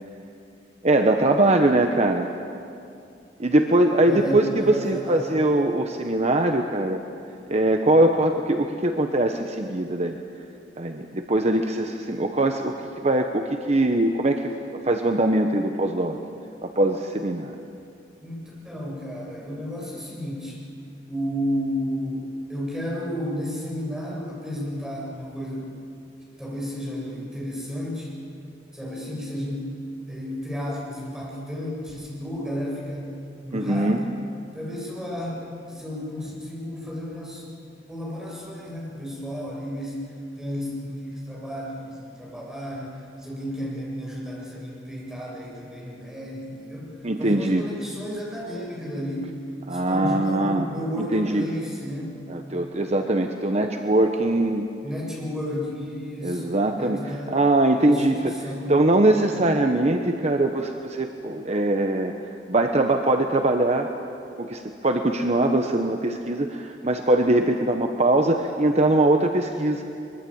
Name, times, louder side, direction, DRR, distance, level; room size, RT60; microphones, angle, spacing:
voice 1, 0.8-2.3 3.4-7.0 7.5-10.2 10.8-14.5 14.8-16.2 16.6-17.5 33.5-34.0 47.0-47.6 49.7-50.7 51.1-51.5 52.3-54.6 56.2-57.0 57.3-58.4 58.7-63.9 64.4-69.8, right 1 dB, 40° right, 5 dB, 1.1 m, -22 dB
voice 2, 4.1-5.3 7.9-8.1 18.2-20.6 21.1-25.7 26.4-28.1 28.7-29.7 30.1-33.1 33.4-34.1 34.5-37.4 37.9-49.4 49.7-52.2 54.8-57.4 57.7-58.8, equal, 5° right, -5 dB, 7.8 m, -32 dB
24.0 x 22.5 x 8.8 m, 2.5 s
head